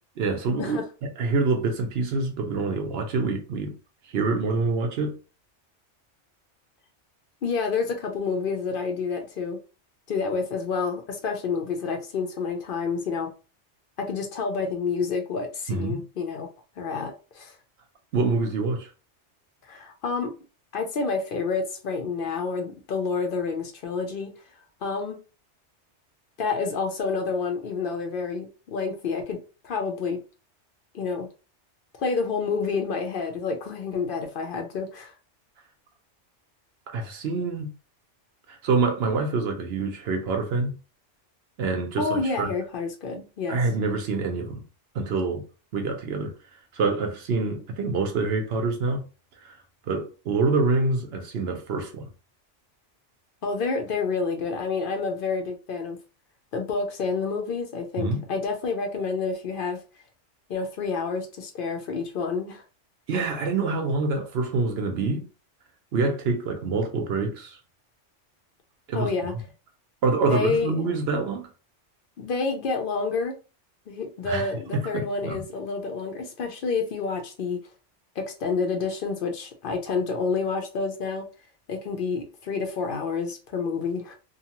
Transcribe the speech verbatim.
Yeah, so I hear little bits and pieces, but we don't really watch it. We we hear it more than we watch it. Yeah, there's a couple movies that I do that too, do that with as well, especially movies that I've seen so many times, you know. I could just tell by the music what Hmm. scene, you know, they're at. What movies do you watch? Um, I'd say my favorites right now are the Lord of the Rings trilogy. Um, that is also another one, even though they're very lengthy, I could probably, you know, play the whole movie in my head, like laying in bed if I had to. I've seen. So my, my wife is like a huge Harry Potter fan, and just Oh like yeah, Harry sure, Potter's good. I had Yes. never seen any of them until we got together. So I've, I've seen I think most of the Harry Potters now, but Lord of the Rings, I've seen the first one. Oh, they're they're really good. I mean, I'm a very big fan of the books and the movies. I think Hmm. I definitely recommend them if you have, you know, three hours to spare for each one. Yeah, I didn't know how long that first one was gonna be. We had to take like multiple breaks. It Oh was yeah, long. Are the are the rest of the they movies that long? they get longer. The the third one Wow. is a little bit longer, especially if you watch the extended editions, which I tend to only watch those now. They can be three to four hours per movie.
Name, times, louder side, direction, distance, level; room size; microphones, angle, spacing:
voice 1, 0.2-3.7 4.1-5.2 15.7-16.0 18.1-18.9 36.9-37.7 38.5-40.7 41.6-42.5 43.5-44.6 44.9-45.4 45.7-46.3 46.7-49.0 49.4-49.6 49.9-52.1 58.0-58.2 63.1-65.3 65.9-67.6 68.9-69.3 70.0-71.5 74.2-75.4, right 3 dB, 65° right, 0.8 m, -26 dB
voice 2, 7.4-9.6 10.1-13.3 14.0-16.5 16.8-17.5 19.7-20.3 20.7-24.3 24.8-25.2 26.4-29.4 29.6-30.2 30.9-31.3 31.9-35.1 42.0-43.6 53.4-56.0 56.5-59.8 60.5-62.6 68.9-69.3 70.3-70.8 72.2-73.4 73.9-77.6 78.2-81.3 81.7-84.2, left 4 dB, 60° left, 0.6 m, -29 dB
2.7 x 2.3 x 2.8 m
omnidirectional pair, 1.2 m